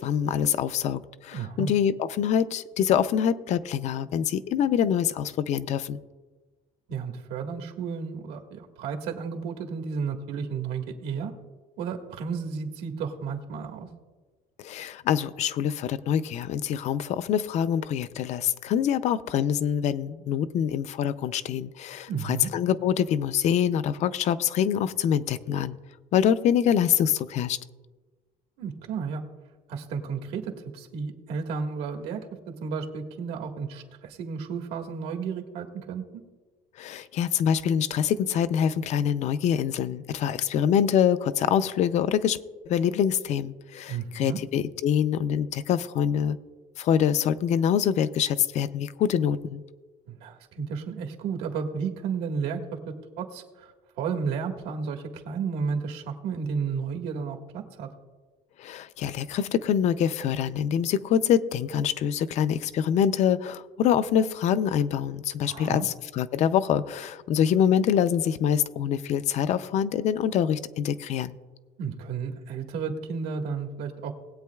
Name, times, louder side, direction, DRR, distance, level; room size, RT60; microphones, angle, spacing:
voice 1, 0.0-6.0 14.6-25.8 26.1-27.6 36.8-42.4 42.7-46.4 46.8-49.6 58.6-71.4, left 9 dB, 45° left, 14 dB, 0.4 m, -25 dB
voice 2, 1.3-1.8 6.9-11.3 11.8-13.9 22.1-22.5 28.6-29.2 29.7-32.2 32.5-36.0 43.9-44.4 50.1-52.8 53.2-53.7 54.0-57.9 65.5-65.8 71.8-74.1, right 6 dB, 90° right, 2 dB, 1.6 m, -32 dB
20.0 x 8.5 x 2.3 m, 1.3 s
cardioid pair, 165°, 16 cm